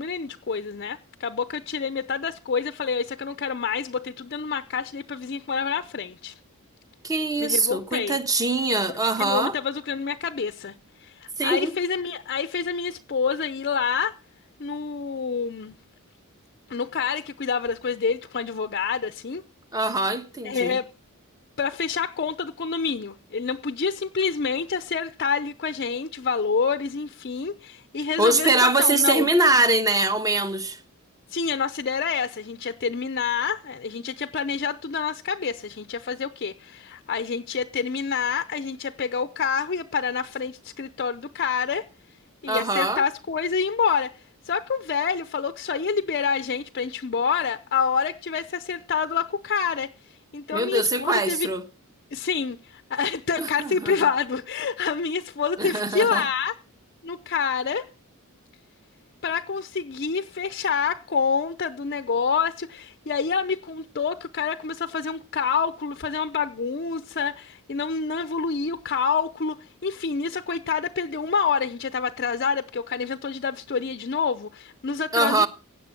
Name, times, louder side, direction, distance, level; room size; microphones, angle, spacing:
voice 1, 0.0-6.3 7.4-8.2 9.2-14.2 14.6-15.8 16.7-19.4 20.4-20.8 21.6-29.3 31.3-41.9 42.4-44.1 44.4-49.9 50.3-51.5 52.1-56.5 57.0-57.9 59.2-75.5, left 6 dB, 45° left, 0.6 m, -27 dB
voice 2, 7.0-9.5 11.4-11.7 19.7-20.8 28.2-30.8 42.5-43.0 50.5-51.6 53.4-54.0 55.6-56.3 75.1-75.5, right 2 dB, 15° right, 1.3 m, -23 dB
16.5 x 9.1 x 5.9 m
head